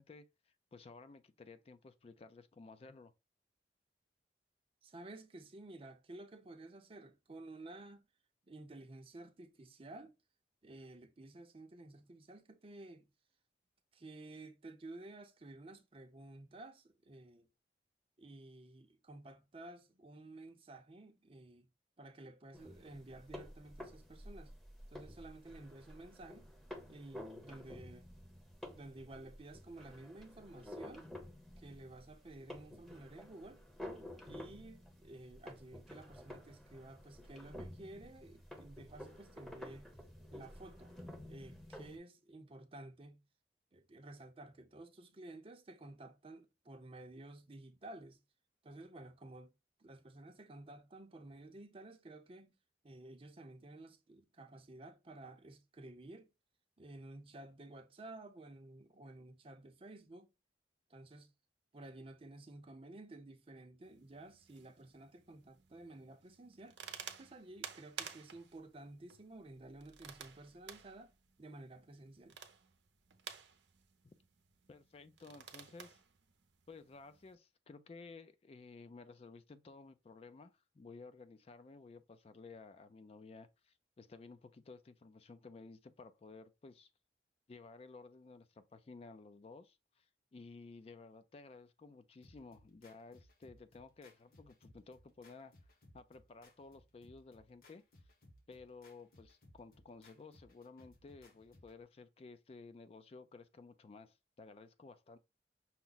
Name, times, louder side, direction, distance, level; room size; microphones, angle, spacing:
voice 1, 0.0-3.1 74.0-74.1 74.7-76.0 76.7-86.9 87.5-97.8 98.5-105.2, left 3 dB, 35° left, 0.3 m, -55 dB
voice 2, 4.8-8.0 8.5-10.1 10.6-13.1 13.9-17.5 18.2-21.7 22.0-24.5 24.9-26.5 26.9-28.1 28.7-31.1 31.6-33.6 34.2-39.9 40.3-40.9 41.3-43.2 43.7-48.2 48.6-49.5 49.8-52.5 52.8-56.3 56.8-60.3 60.9-61.3 61.7-66.8 67.2-71.1 71.4-72.4, right 2 dB, 30° right, 0.6 m, -53 dB
sound 1, 22.5-42.0, left 1 dB, ahead, 0.7 m, -52 dB
sound 2, 63.8-77.4, right 7 dB, 85° right, 0.7 m, -54 dB
sound 3, 92.2-101.8, left 1 dB, 55° left, 1.2 m, -64 dB
5.7 x 2.1 x 3.9 m
head